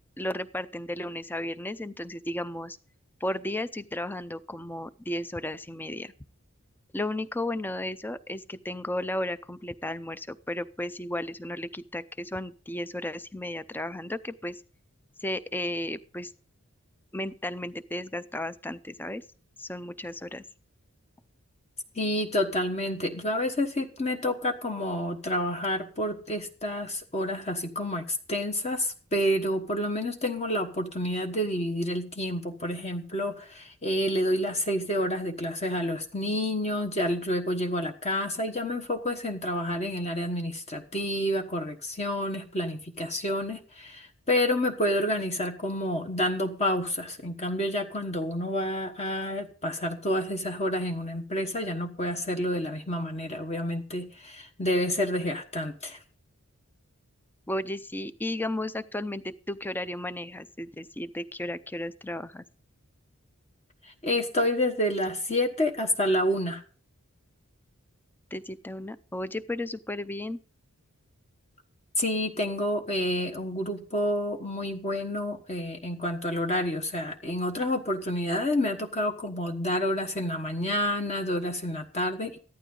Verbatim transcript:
lo reparten de lunes a viernes, entonces digamos, por día estoy trabajando como diez horas y media. Lo único bueno de eso es que tengo la hora completa de almuerzo, pero pues igual eso no le quita que son diez horas y media trabajando, que pues se, eh, pues mentalmente te desgasta bastante, ¿sabes? Son muchas horas. Sí, totalmente. Yo a veces sí me toca como trabajar por estas horas así como extensas, pero por lo menos tengo la oportunidad de dividir el tiempo. Por ejemplo, eh, le doy las seis de horas de clases a los niños, ya luego llego a la casa y ya me enfoco es en trabajar en el área administrativa, correcciones, planificaciones, pero me puedo organizar como dando pausas. En cambio, ya cuando uno va a pasar todas esas horas en una empresa, ya no puede hacerlo de la misma manera. Obviamente debe ser desgastante. Oye, sí, y digamos actualmente tú qué horario manejas, es decir, de qué hora a qué horas trabajas. Estoy desde las siete hasta la una. ¿De cita una? Oye, pero súper bien. Sí, tengo eh, un grupo muy bueno eh, en cuanto al horario. O sea, en otras oportunidades me ha tocado como dar horas en la mañana, dar horas en la tarde.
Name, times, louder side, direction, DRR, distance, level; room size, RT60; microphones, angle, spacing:
voice 1, 0.2-2.8 3.2-6.1 6.9-14.6 15.2-16.3 17.1-19.3 19.6-20.4 57.5-62.4 68.3-70.4, left 1 dB, 10° left, 14 dB, 0.5 m, -34 dB
voice 2, 21.9-56.0 63.8-66.6 72.0-82.4, left 1 dB, 30° left, 4 dB, 1.2 m, -29 dB
15.0 x 12.0 x 3.8 m, 0.40 s
head